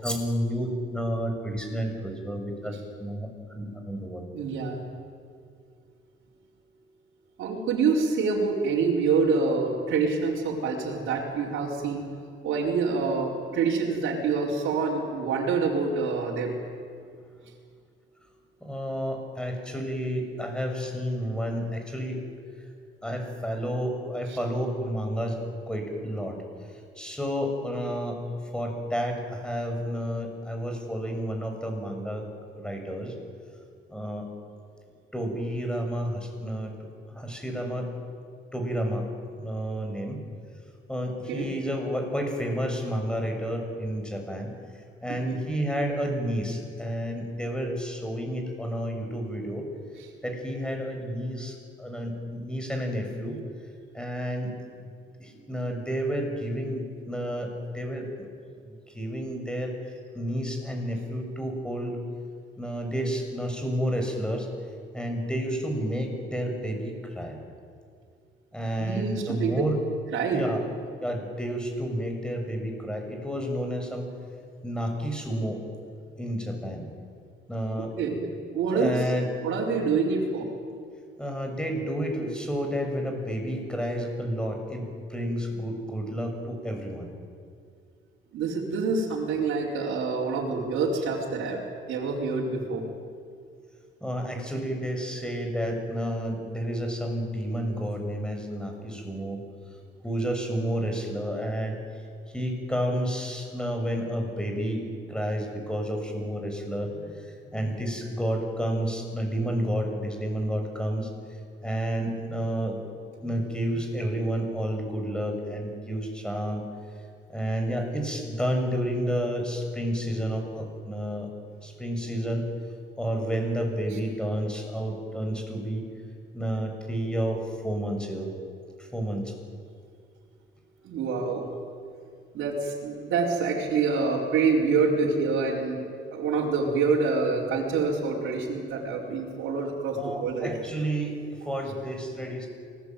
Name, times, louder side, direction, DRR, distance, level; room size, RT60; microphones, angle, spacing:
voice 1, 0.0-4.2 18.6-22.2 23.0-26.4 27.0-28.2 28.5-32.2 32.5-33.2 33.9-34.3 35.1-36.7 37.1-37.9 38.5-39.0 39.4-40.2 40.9-44.5 45.0-49.7 50.2-53.4 53.9-54.5 54.8-54.9 55.2-58.3 58.7-59.7 60.1-62.0 62.6-64.5 64.9-67.4 68.5-69.8 70.3-70.6 71.0-74.1 74.6-75.6 76.2-76.9 77.5-77.9 78.7-79.3 81.2-87.1 94.0-99.4 100.0-101.8 102.3-111.1 111.6-112.8 113.2-116.6 117.3-121.3 121.6-122.5 123.0-125.9 126.3-128.3 128.8-129.3 140.0-142.5, equal, 5° left, 3 dB, 6.9 m, -30 dB
voice 2, 4.3-4.8 7.4-12.1 12.4-16.6 24.3-24.4 41.3-41.5 45.1-45.4 68.8-69.5 70.1-70.4 78.0-79.1 79.4-80.5 88.3-91.6 91.9-92.8 130.8-131.4 132.3-135.8 136.1-140.7, right 4 dB, 80° right, -5 dB, 4.6 m, -26 dB
27.0 x 20.0 x 9.3 m, 2.2 s
cardioid pair, 90°, 20 cm